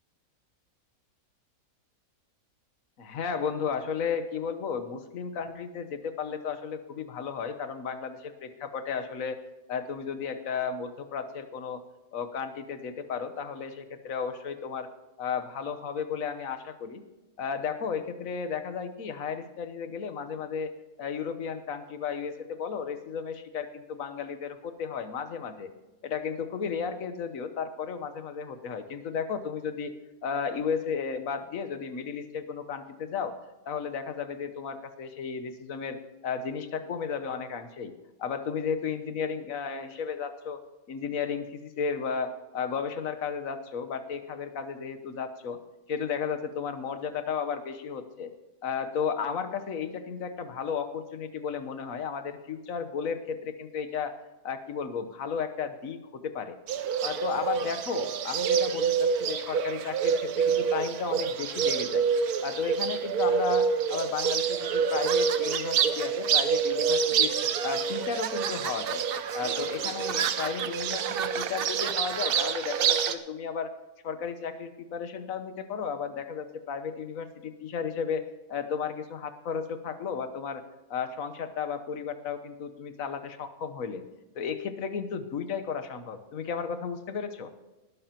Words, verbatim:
হ্যাঁ বন্ধু, আসলে কি বলবো, মুসলিম কান্ট্রিতে যেতে পারলে তো আসলে খুবই ভালো হয়, কারণ বাংলাদেশের প্রেক্ষাপটে আসলে আহ, তুমি যদি একটা মধ্যপ্রাচ্যের কোনো কান্ট্রিতে যেতে পারো তাহলে সেক্ষেত্রে অবশ্যই তোমার আহ, ভালো হবে বলে আমি আশা করি। আহ, দেখো, এক্ষেত্রে দেখা যায় কি, হায়ার স্টাডিজে গেলে মাঝে মাঝে ইউরোপিয়ান কান্ট্রি বা ইউএসএ তে বলো, রেসিজমের শিকার কিন্তু বাঙালিদের হতে হয় মাঝে মাঝে। এটা কিন্তু খুবই রেয়ার কেস, যদিও তারপরেও মাঝে মাঝে হতে হয়। কিন্তু দেখো, তুমি যদি ইউএসএ বাদ দিয়ে যদি মিডিল ইস্টের কোনো কান্ট্রিতে যাও, তাহলে দেখা যাবে যে তোমার কাছে সেই রেসিজমের জিনিসটা কমে যাবে অনেকাংশেই। আবার তুমি যেহেতু ইঞ্জিনিয়ারিং হিসেবে যাচ্ছ, ইঞ্জিনিয়ারিং থিসিস এর বা আহ, গবেষণার কাজে যাচ্ছ বা টেক হাবের কাজে যেহেতু যাচ্ছ, সেহেতু দেখা যাচ্ছে তোমার মর্যাদাটাও আবার বেশি হচ্ছে। আহ, তো আমার কাছে এইটা কিন্তু একটা ভালো অপরচুনিটি বলে মনে হয়, আমাদের ফিউচার গোলের ক্ষেত্রে কিন্তু এটা আহ, কি বলবো, ভালো একটা দিক হতে পারে। আহ, তো আবার দেখো, আমি যেটা বলতে চাচ্ছি যে সরকারি চাকরির ক্ষেত্রে কিন্তু টাইমটা অনেক বেশি লেগে যায়। আহ, তো এখানে কিন্তু আমরা আবার বাংলাদেশে কিন্তু প্রাইভেট ইউনিভার্সিটি আছে, প্রাইভেট ইউনিভার্সিটির টিচারও কিন্তু হওয়া যায়। আহ, তো এখানে প্রাইভেট ইউনিভার্সিটির টিচার যদি হওয়া যায়, তাহলে দেখা যাচ্ছে যে তুমি আবার সরকারি চাকরির প্রিপারেশনটাও নিতে পারো, আবার দেখা যাচ্ছে প্রাইভেট ইউনিভার্সিটির টিচার হিসেবে আহ, তোমার কিছু হাত খরচও থাকলো, বা তোমার আহ, সংসারটা বা পরিবারটাও কিন্তু তুমি চালাতে সক্ষম হইলে। তো এক্ষেত্রে কিন্তু দুইটাই করা সম্ভব। তুমি কি আমার কথা বুঝতে পেরেছো?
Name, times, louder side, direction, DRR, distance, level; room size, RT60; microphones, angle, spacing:
voice 1, 3.0-9.4 9.7-11.8 12.1-14.9 15.2-17.0 17.4-20.7 21.0-25.7 26.0-29.9 30.2-33.4 33.7-36.0 36.2-37.9 38.2-40.6 40.9-45.6 45.9-48.3 48.6-54.2 54.4-56.6 57.0-62.1 62.4-67.3 67.6-69.1 69.3-73.7 74.0-78.2 78.5-80.6 80.9-84.0 84.3-87.5, left 6 dB, 65° left, 10 dB, 1.4 m, -34 dB
Bird, 56.7-73.1, right 7 dB, 85° right, 1.3 m, -27 dB
sound 1, 64.9-66.3 67.0-67.5 68.0-72.4, right 8 dB, 55° right, 0.7 m, -37 dB
19.0 x 12.5 x 2.9 m, 1.1 s
omnidirectional pair, 1.6 m